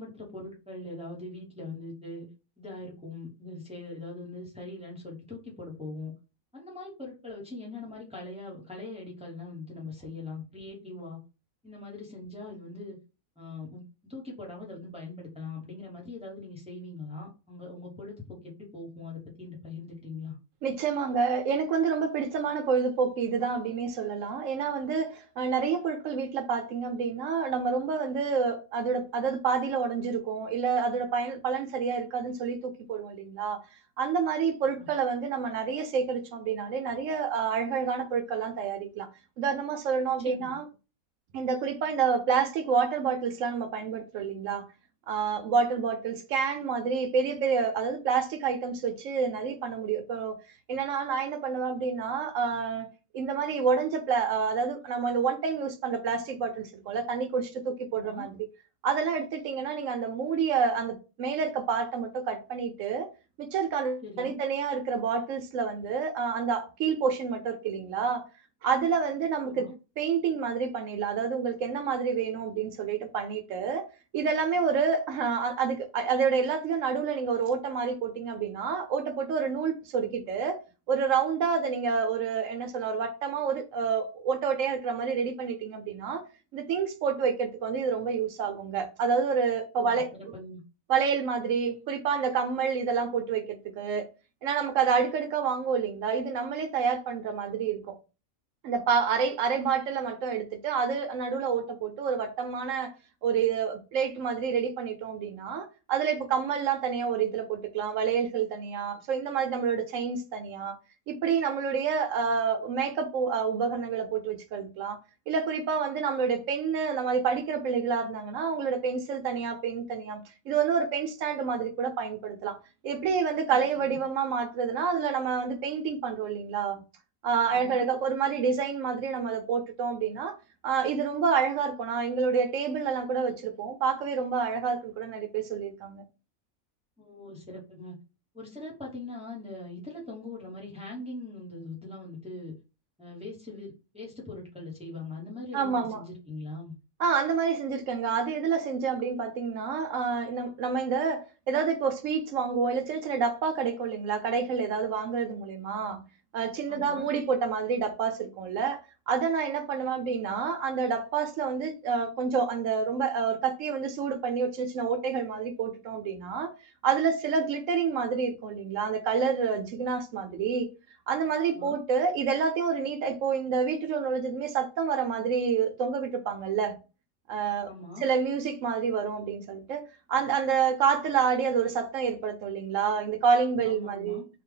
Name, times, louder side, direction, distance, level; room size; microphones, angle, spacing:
voice 1, 0.0-2.3 2.6-6.1 6.5-11.2 11.6-13.0 13.4-20.4 34.8-34.9 40.2-40.5 57.9-58.3 64.0-64.4 69.5-69.7 89.8-90.6 123.5-124.0 127.5-127.9 137.0-137.9 138.3-142.5 143.0-146.7 156.7-157.1 171.6-171.8 177.6-178.1 183.6-184.3, left 2 dB, 5° right, 0.8 m, -41 dB
voice 2, 20.6-33.6 34.0-39.1 39.4-40.6 41.3-44.7 45.1-50.4 50.7-52.9 53.1-58.5 58.8-63.1 63.4-68.3 68.6-69.7 70.0-73.9 74.1-80.6 80.9-86.2 86.5-90.1 90.9-94.1 94.4-98.0 98.6-102.9 103.2-110.8 111.1-115.0 115.3-122.6 122.8-126.8 127.2-130.4 130.6-136.0 145.5-146.0 147.0-156.0 156.3-166.5 166.8-170.7 171.1-176.8 177.3-177.7 178.0-184.3, right 6 dB, 70° right, 1.0 m, -28 dB
3.3 x 2.4 x 3.7 m
omnidirectional pair, 1.5 m